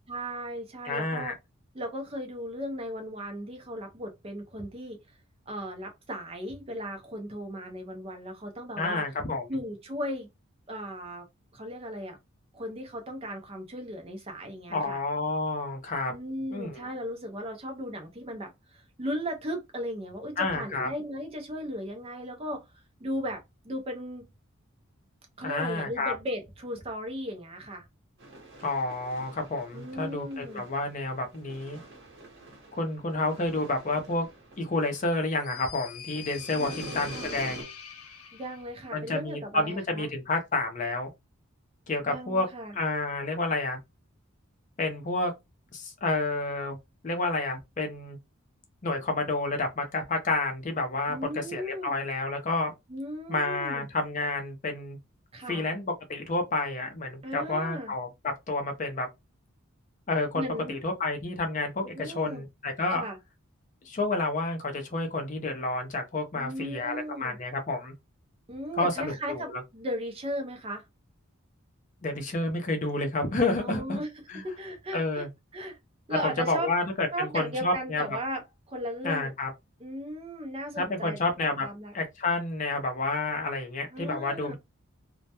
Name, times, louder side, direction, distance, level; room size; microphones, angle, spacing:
voice 1, 0.1-1.3 1.7-5.0 5.5-9.0 9.5-10.3 10.7-11.3 11.5-12.2 12.5-15.0 16.1-22.7 23.0-24.2 25.4-27.9 29.7-30.6 36.5-37.3 38.3-40.1 42.1-42.7 51.1-51.9 52.9-53.8 55.3-55.7 57.2-57.9 60.3-60.8 61.9-62.4 62.9-63.2 66.3-67.4 68.5-70.8 73.6-75.3 75.5-75.8 76.1-76.7 77.1-78.4 78.7-79.3 79.8-81.2 81.6-82.0 83.9-84.5, equal, 25° right, 0.5 m, -36 dB
voice 2, 0.8-1.3 8.8-9.5 14.7-16.1 16.5-16.9 20.4-20.9 25.4-26.1 28.6-31.8 32.7-34.3 34.6-37.7 38.9-41.1 41.9-42.5 42.7-43.8 44.8-45.3 45.7-46.8 47.0-48.2 48.8-52.7 53.3-55.0 55.5-58.1 58.5-59.1 60.1-63.0 63.9-67.9 68.8-69.6 72.0-74.0 74.3-74.4 74.9-75.3 76.2-78.2 79.0-79.5 80.8-81.7 81.9-84.5, left 2 dB, 35° left, 0.5 m, -30 dB
sound 1, 28.2-35.7 36.0-37.6, right 2 dB, 50° right, 0.8 m, -47 dB
sound 2, 35.1-38.8, left 8 dB, 85° left, 0.5 m, -44 dB
2.2 x 2.1 x 2.8 m
head